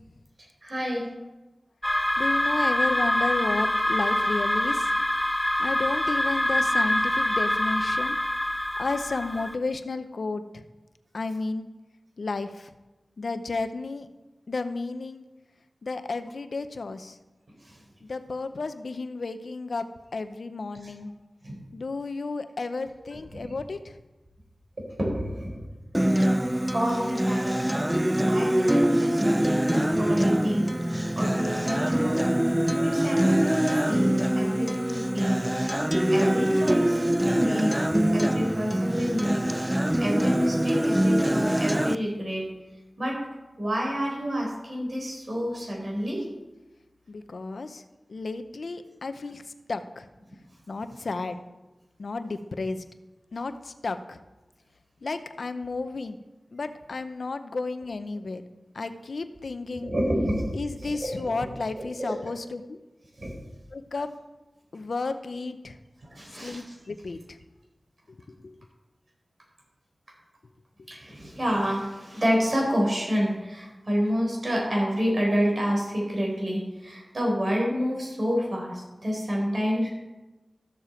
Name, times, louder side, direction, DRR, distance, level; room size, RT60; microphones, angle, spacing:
voice 1, 0.6-1.1 17.6-17.8 20.8-20.9 21.4-21.6 23.3-23.6 25.0-25.6 26.7-27.7 28.2-30.7 31.2-32.2 32.8-35.5 36.1-37.7 38.1-39.4 40.0-42.5 43.0-43.2 43.6-46.2 59.8-61.3 61.7-62.2 63.2-63.3 66.0-66.7 70.9-79.9, equal, 60° right, -2 dB, 4.3 m, -29 dB
sound 1, 1.8-9.5, left 1 dB, 15° left, 0.7 m, -25 dB
voice 2, 2.2-4.9 5.6-8.2 8.8-10.6 11.1-11.7 12.2-12.7 13.2-14.1 14.5-15.2 15.8-17.2 18.0-19.9 20.1-21.1 21.7-24.0 47.1-47.8 48.1-49.4 49.7-50.1 50.7-51.4 52.0-52.8 53.3-54.2 55.0-56.2 56.5-58.4 58.7-59.9 60.5-62.8 63.7-64.1 64.7-65.8 66.4-67.4 68.3-68.5, left 3 dB, 80° left, 10 dB, 0.7 m, -32 dB
Acoustic guitar, 25.9-42.0, right 1 dB, 15° right, 0.4 m, -24 dB
14.0 x 6.9 x 4.4 m, 1.1 s
cardioid pair, 40°, 0 cm